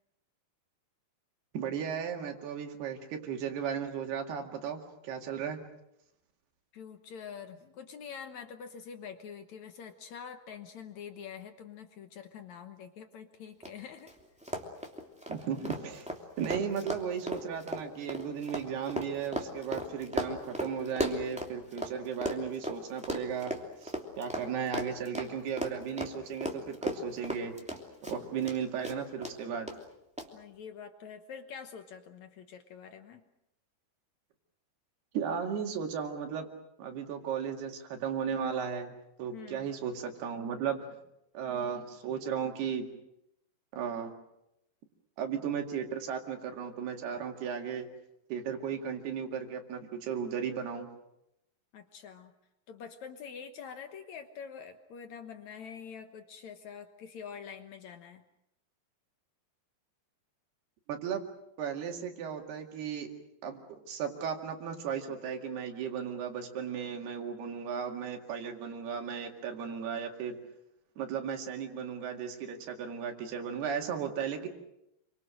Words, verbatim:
बढ़िया है। मैं तो अभी फर्स्ट के फ्यूचर के बारे में सोच रहा था। आप बताओ क्या चल रहा है। फ्यूचर कुछ नहीं यार, मैं तो बस ऐसे ही बैठी हुई थी। वैसे अच्छा टेंशन दे दिया है तुमने फ्यूचर का नाम लेके, पर ठीक है। नहीं मतलब वही सोच रहा था ना कि एक दो दिन में एग्जाम भी है, उसके बाद फिर एग्जाम खत्म हो जाएंगे, फिर फ्यूचर के बारे में भी सोचना पड़ेगा क्या करना है आगे चल के, क्योंकि अगर अभी नहीं सोचेंगे तो फिर कब सोचेंगे। वक्त भी नहीं मिल पाएगा ना फिर उसके बाद। हाँ, ये बात तो है। फिर क्या सोचा तुमने फ्यूचर के बारे में? क्या ही सोचा हूँ मतलब अभी तो कॉलेज जस्ट खत्म होने वाला है, तो क्या हम्म। ही सोच सकता हूँ मतलब। अ, सोच रहा हूँ कि अ, अभी तो मैं थिएटर साथ में कर रहा हूँ, तो मैं चाह रहा हूँ कि आगे थिएटर को ही कंटिन्यू करके अपना फ्यूचर उधर ही बनाऊं। अच्छा, तो बचपन से यही चाह रहे थे कि एक्टर वगैरह बनना है, या कुछ ऐसा किसी और लाइन में जाना है? मतलब पहले से क्या होता है कि अब सबका अपना अपना चॉइस होता है कि मैं ये बनूंगा, बचपन में मैं वो बनूंगा, मैं पायलट बनूंगा, मैं एक्टर बनूंगा, या फिर मतलब मैं सैनिक बनूंगा, देश की रक्षा करूंगा, टीचर बनूंगा, ऐसा होता है। लेकिन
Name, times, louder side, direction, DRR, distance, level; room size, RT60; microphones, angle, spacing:
voice 1, 1.5-5.6 15.3-16.1 16.4-23.5 23.8-27.5 28.0-29.7 35.1-36.5 36.8-38.9 39.2-40.8 41.3-42.9 43.7-44.1 45.2-47.9 48.3-50.9 60.9-61.2 61.6-63.1 63.4-63.6 63.9-70.4 71.0-74.5, right 7 dB, 70° right, 4 dB, 4.1 m, -35 dB
voice 2, 6.7-14.1 30.3-33.2 39.3-39.7 51.7-52.3 52.7-58.2, left 7 dB, 70° left, 7 dB, 1.8 m, -46 dB
Run, 13.6-13.7 14.0-14.1 14.4-21.9 22.2-28.6 28.8-29.3 29.7-29.8 30.2-30.3, equal, ahead, 1.6 m, -36 dB
28.5 x 24.5 x 6.4 m, 0.82 s
omnidirectional pair, 4.9 m